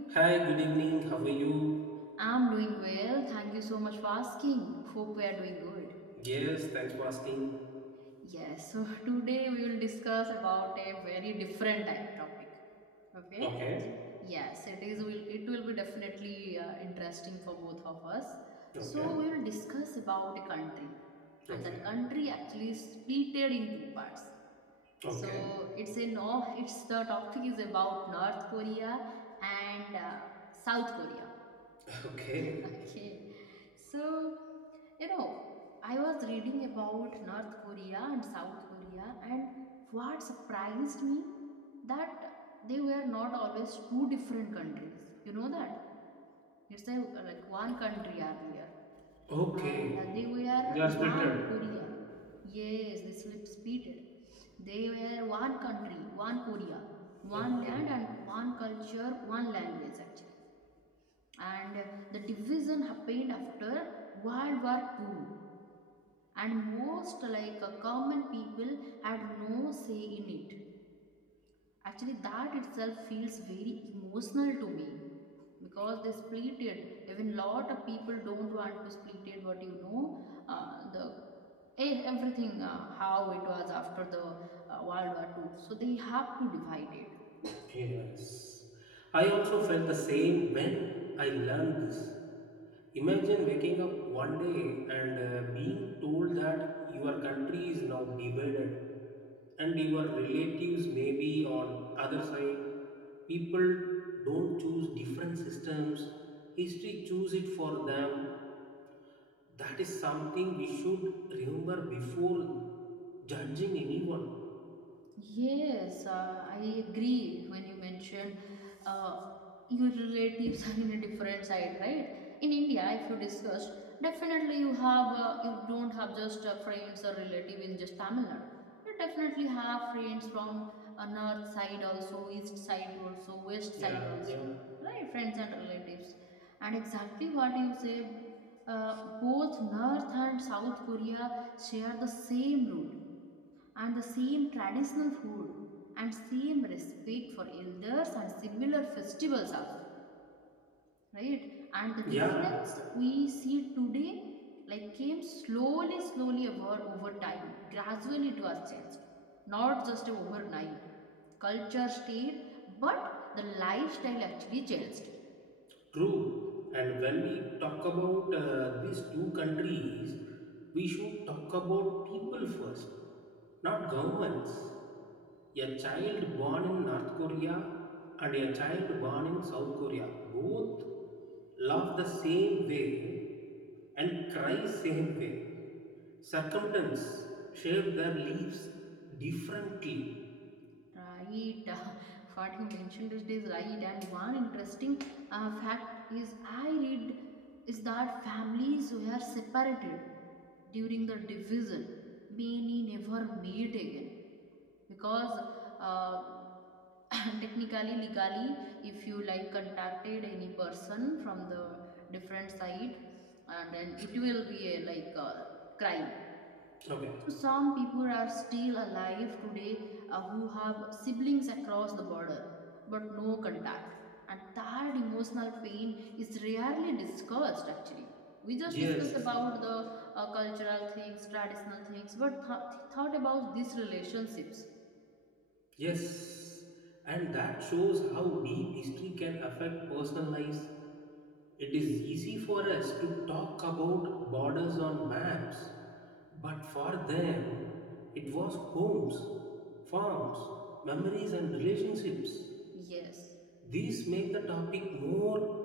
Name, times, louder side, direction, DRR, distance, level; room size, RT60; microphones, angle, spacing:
voice 1, 0.1-1.8 6.2-7.5 13.4-13.9 18.7-19.1 21.5-21.8 25.0-25.5 31.9-32.6 49.3-50.0 50.7-51.4 57.3-57.8 87.7-88.6 88.9-90.9 91.2-92.1 92.9-98.7 99.6-102.6 103.3-103.9 104.2-106.0 106.6-108.3 109.6-112.6 113.2-114.3 133.8-134.6 152.1-152.5 165.9-166.3 166.7-170.1 170.7-172.8 173.6-174.6 175.5-177.7 178.2-180.7 181.6-183.2 183.9-185.4 186.2-187.2 187.5-188.6 189.1-190.0 216.8-217.2 228.7-229.1 235.8-236.5 237.0-240.6 241.6-245.7 246.3-247.7 248.2-249.2 249.9-250.5 250.8-252.4 253.6-255.4, right 1 dB, 35° right, 1 dB, 2.7 m, -34 dB
voice 2, 2.2-5.9 8.2-12.3 13.1-13.6 14.2-18.3 18.8-21.0 21.5-24.1 25.1-30.3 30.6-31.3 32.4-33.7 33.9-34.4 35.0-35.4 35.8-39.6 39.9-41.3 41.8-42.3 42.6-45.0 45.3-45.7 46.7-48.7 49.5-52.0 52.4-54.0 54.3-56.9 57.2-60.1 61.4-65.3 66.3-70.4 71.8-75.0 75.6-81.1 81.8-87.1 87.4-87.7 115.2-119.2 119.7-123.7 124.0-128.5 128.8-130.6 131.0-134.4 134.8-136.1 136.4-138.2 138.7-142.9 143.8-145.6 146.0-149.7 151.1-152.6 152.9-154.2 154.7-158.9 159.5-160.8 161.4-163.1 163.3-165.0 190.9-197.2 197.7-200.0 200.7-201.8 202.3-204.1 204.9-206.3 207.1-211.8 212.1-213.0 213.5-215.5 215.8-216.1 217.3-222.4 222.9-223.8 224.3-228.1 228.4-232.6 232.9-234.6 252.7-253.3, right 3 dB, 80° right, 1 dB, 2.1 m, -36 dB
30.0 x 16.5 x 5.7 m, 2.7 s
head